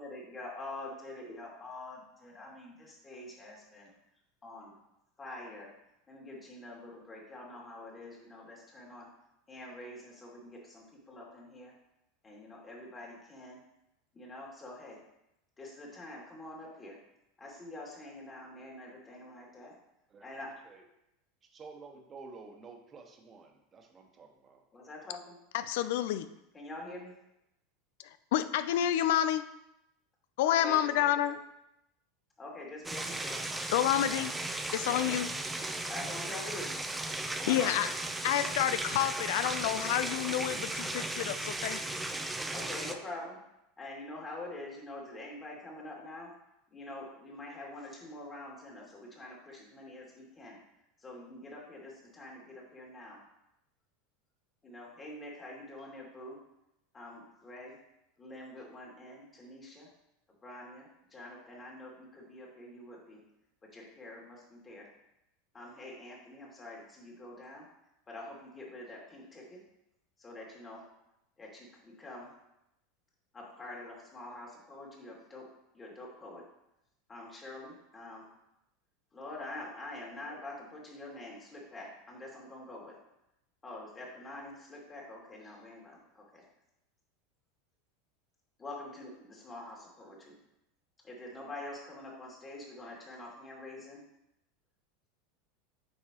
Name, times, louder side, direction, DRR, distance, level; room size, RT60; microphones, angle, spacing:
voice 1, 0.0-3.9 4.4-4.7 5.2-5.7 6.1-9.1 9.5-11.7 12.2-13.6 14.1-15.0 15.6-17.0 17.4-19.8 20.2-20.5 24.7-25.3 26.5-27.2 30.4-31.1 32.4-33.4 34.1-34.2 34.9-35.2 35.9-36.7 37.4-37.8 42.5-43.4 43.8-46.3 46.7-50.6 51.0-53.2 54.6-56.4 56.9-57.8 58.2-59.9 60.4-63.2 63.7-64.9 65.5-67.7 68.1-69.6 70.2-70.8 71.4-72.3 73.3-75.5 75.7-76.5 77.1-78.3 79.1-83.0 83.6-86.4 88.6-90.4 91.0-94.0, left 2 dB, 25° left, -2 dB, 2.5 m, -46 dB
voice 2, 21.5-24.6, right 4 dB, 30° right, 3 dB, 1.3 m, -51 dB
voice 3, 25.5-26.3 28.3-29.5 30.4-31.3 33.7-34.3 34.7-35.3 37.5-37.9 38.2-41.8, left 11 dB, 70° left, 12 dB, 0.4 m, -29 dB
sound 1, 32.8-42.9, right 2 dB, 10° right, 0.6 m, -36 dB
8.7 x 5.5 x 3.0 m, 0.85 s
hypercardioid pair, 100°, 0 cm